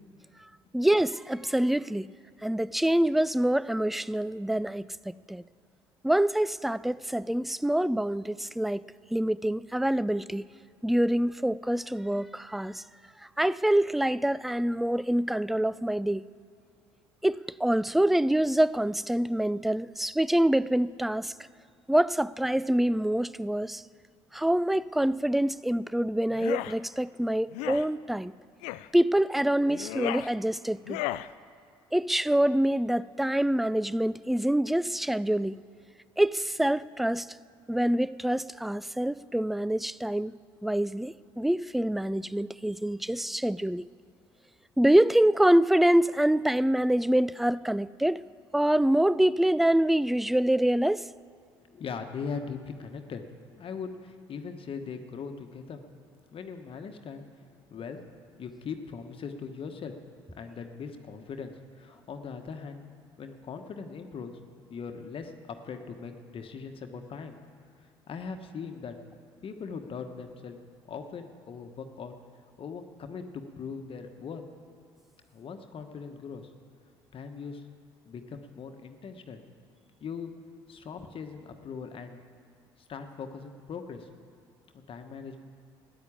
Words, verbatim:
Yes, absolutely. And the change was more emotional than I expected. Once I started setting small boundaries like limiting availability during focused work hours, I felt lighter and more in control of my day. It also reduced the constant mental switching between tasks. What surprised me most was how my confidence improved when I respect my own time. People around me slowly adjusted too. It showed me that time management isn't just scheduling, it's self trust. When we trust ourselves to manage time wisely, we feel management isn't just scheduling. Do you think confidence and time management are connected or more deeply than we usually realize? Yeah, they are deeply connected. I would even say they grow together. When you manage time well, you keep promises to yourself, and that builds confidence. On the other hand, when confidence improves, you're less afraid to make decisions about time. I have seen that people who doubt themselves often overwork or overcommit to prove their worth. Once confidence grows, time use becomes more intentional. You stop chasing approval and start focusing progress. Time management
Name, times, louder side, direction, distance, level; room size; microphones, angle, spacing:
voice 1, 0.7-2.1 2.4-5.4 6.0-8.8 9.1-10.5 10.8-12.8 13.4-16.3 17.2-21.3 21.9-23.8 24.3-28.3 28.9-31.0 31.9-35.6 36.2-37.4 37.7-40.4 40.6-43.9 44.8-48.2 48.5-51.1, right 1 dB, ahead, 0.3 m, -25 dB
sound 1, 26.3-26.7 27.5-27.9 28.6-28.9 29.7-30.3 30.8-31.3, left 16 dB, 80° left, 0.4 m, -34 dB
voice 2, 51.7-53.2 53.6-55.8 56.3-57.2 57.7-58.0 58.4-59.9 60.4-62.8 63.2-64.4 64.7-67.4 67.8-68.9 69.4-70.5 70.9-72.2 72.6-74.4 75.3-76.5 77.1-77.7 78.0-79.4 80.0-80.3 80.7-82.2 82.8-84.1 84.7-85.4, left 5 dB, 50° left, 1.2 m, -40 dB
13.5 x 10.0 x 8.6 m
hypercardioid pair, 65°, 12 cm